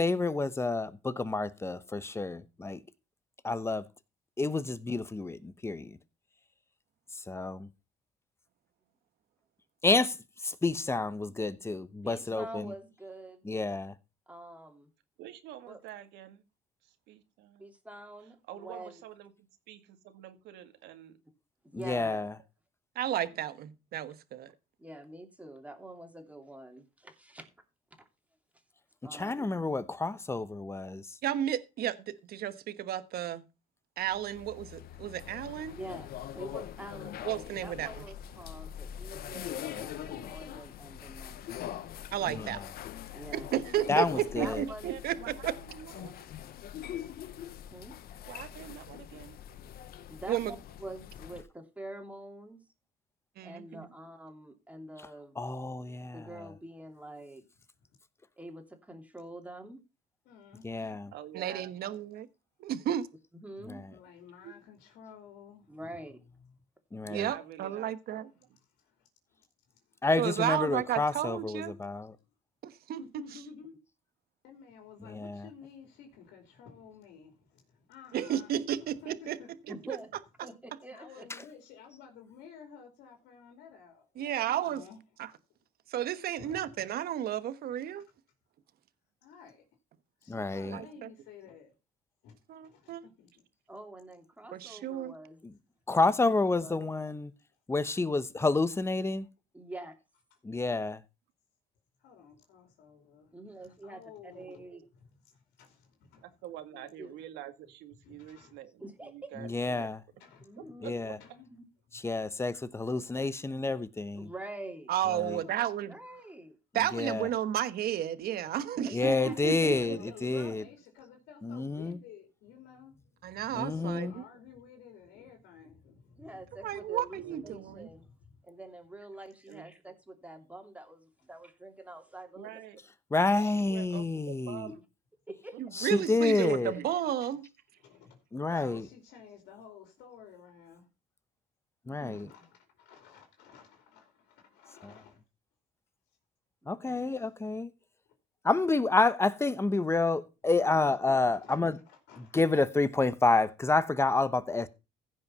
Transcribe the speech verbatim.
Favorite was uh Book of Martha for sure. Like I loved it was just beautifully written, period. So and S- Speech Sound was good too. Speech Busted Sound Open. was good. Yeah. Um, Which one was what that again? Speech Sound. Speech Sound Oh, the one where when some of them could speak and some of them couldn't, and yeah, Yeah. I like that one. That was good. yeah, me too. That one was a good one. I'm trying to Um, remember what crossover was. Y'all, mi- yeah. Did, did y'all speak about the Alan? What was it? Was it Alan? yes, it was Alan What was the Wake. name of That that one one? was called The Evening Appointment and the Night. I like that Yeah, That one was that good. one. again? Hmm? What happened? That one again? That When one Mc- was with the pheromones and the Mhm. um and the Oh the girl yeah. being like able to control them. Yeah. Oh And they yeah. didn't know it. Hmm. Right. Like mind control. Right. Yeah, I Right. Yep, I really liked like that that. one. I It just was I remembered was what like, I crossover told was you. about. That man was like, "What Yeah. you need? She can control me." Uh-uh. I wasn't with shit. I was about to marry her till I found that out. Yeah, I was. Uh-uh. I- So this ain't nothing. I don't love her for real. All right. She I tried to Right. like make that. me say that. Mhm. Oh, and then For crossover sure. was Crossover crossover was the was one where she was hallucinating. yes. Yeah. Hold on, crossover. Hmm. And she had the Oh, headache. That's the one that I didn't realize that she was hallucinating until you guys said it. Yeah. Hmm. Yeah. She had sex with the hallucination and everything. Right. Oh, well, Like, that one. Right. That one that went yeah. on my head. Yeah. Yeah, it I hate the did. It did. hallucination because it felt so Mm-hmm. vivid, you know. I know. I was She like, Mm-hmm. I'm argued with it and everything. She had sex like, with the what are you doing? hallucination, and then in real life, she And had sex with that bum that was that was drinking outside the liquor right, store. she went off with the Right. bum. You She really sleeping with the did. bum? Then Right. she changed the whole story around. Right. So okay, okay. I'm gonna be. I, I think I'm gonna be real. eh, Uh, uh, I'm gonna give it a three point five because I forgot all about the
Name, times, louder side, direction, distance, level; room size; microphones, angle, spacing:
voice 1, 0.0-2.8 3.4-3.9 4.4-6.0 7.1-7.7 9.8-10.2 10.4-12.7 13.4-13.9 21.7-22.3 29.1-31.0 42.3-42.6 43.9-44.6 55.4-56.2 60.6-61.1 63.7-63.8 66.9-67.3 70.0-72.2 75.1-75.5 90.3-90.8 95.9-97.3 97.7-99.3 100.4-101.0 109.4-110.0 110.8-111.2 111.9-114.3 115.1-115.4 116.9-117.3 118.9-120.6 121.4-122.0 123.5-124.1 133.1-134.7 135.8-136.7 138.3-138.9 141.9-142.3 146.7-147.7 148.4-151.8 152.3-154.7, left 3 dB, 15° left, 1.0 m, -29 dB
voice 2, 12.0-13.5 14.3-14.9 15.7-15.8 17.6-18.9 21.6-22.3 24.8-27.5 28.0-28.1 29.0-29.5 35.8-41.4 43.1-43.6 43.9-44.0 44.4-45.0 47.7-48.0 50.1-52.6 53.4-55.4 56.1-57.4 58.4-59.8 63.3-63.8 65.7-66.2 79.7-80.1 80.4-81.3 93.7-95.4 95.9-96.8 99.5-100.0 103.3-104.8 107.0-107.1 108.8-109.3 110.4-111.0 111.5-111.6 114.1-114.9 115.9-116.6 118.8-119.3 120.0-120.6 123.8-123.9 126.2-128.1 128.4-132.6 134.7-134.8 135.3-135.6 138.4-138.8 141.9-142.3 146.6-147.1, right 1 dB, 10° right, 2.7 m, -46 dB
voice 3, 15.2-16.4 16.8-17.7 18.5-19.3 19.7-21.2 23.2-23.5 44.1-46.3 47.3-47.6 48.3-49.4 60.8-61.7 67.0-68.6 86.4-86.6 104.6-104.8 106.2-109.9 110.8-110.9 112.9-113.1 119.8-120.0 127.2-127.8 129.5-129.7 132.4-132.8 133.4-134.8 135.5-135.9, right 12 dB, 90° right, 2.0 m, -47 dB
voice 4, 22.9-24.5 31.2-33.4 34.0-35.7 37.2-37.9 42.1-42.6 43.3-45.1 45.4-45.5 50.3-50.5 53.4-53.9 61.3-62.3 62.6-63.1 67.1-68.2 70.2-71.7 72.6-73.0 78.1-79.4 84.2-84.8 85.9-88.0 90.7-91.1 92.5-93.0 94.5-95.1 114.9-115.9 116.7-119.7 123.2-124.2 126.6-127.9 135.8-137.4, right 11 dB, 65° right, 1.2 m, -32 dB
sound 1, 34.0-51.4, left 10 dB, 65° left, 0.9 m, -43 dB
voice 5, 60.2-61.0 63.9-66.0 68.5-71.1 72.0-72.2 73.0-73.8 74.4-79.5 80.9-85.0 86.4-86.7 89.2-89.6 90.2-91.7 92.2-93.4 97.5-97.6 97.9-98.0 102.0-104.6 104.9-106.3 106.7-107.1 108.0-108.6 110.1-111.5 113.3-113.4 115.2-115.8 116.1-116.3 118.8-126.7 127.6-128.3 133.4-133.6 135.7-136.1 137.2-137.3 137.8-140.9 142.0-145.2 147.1-147.3 150.7-150.8 151.3-152.4, left 7 dB, 85° left, 2.8 m, -54 dB
15.5 x 5.5 x 5.6 m
cardioid pair, 110°, 17 cm